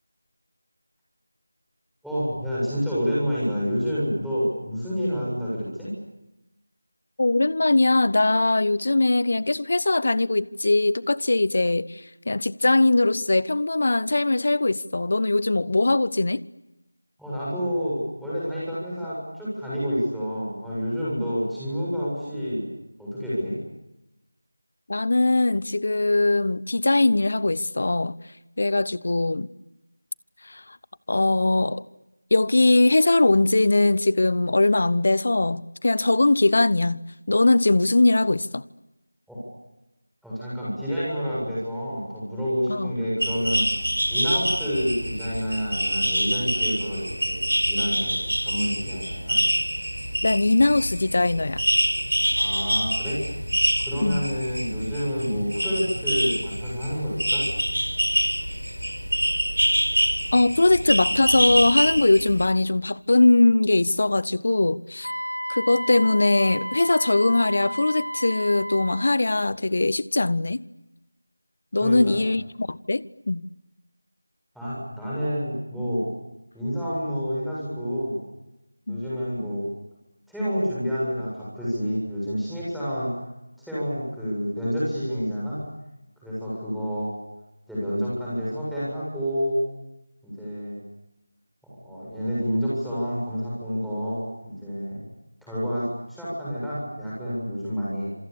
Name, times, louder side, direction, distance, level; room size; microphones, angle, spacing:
voice 1, 2.0-6.0 17.2-22.7 23.0-23.6 39.3-39.4 40.2-43.7 44.1-49.4 52.4-53.2 53.8-57.4 71.8-72.2 74.5-76.1 76.5-78.2 78.9-79.6 80.3-83.1 83.6-85.6 86.2-87.1 87.7-89.6 90.2-90.8 91.8-95.0 95.4-98.1, equal, ahead, 7.4 m, -28 dB
voice 2, 7.2-16.4 24.9-28.2 28.6-29.5 30.4-30.8 31.1-31.8 32.3-38.6 42.7-42.9 50.2-51.6 54.0-54.3 60.3-65.1 65.5-70.6 71.7-73.5 78.9-79.0, left 2 dB, 40° left, 0.9 m, -21 dB
sound 1, 43.2-62.5, equal, 80° right, 4.9 m, -26 dB
Wind instrument woodwind instrument, 65.0-69.2, equal, 85° left, 2.9 m, -32 dB
29.5 x 27.0 x 7.0 m
figure-of-eight pair, 170°, 0 cm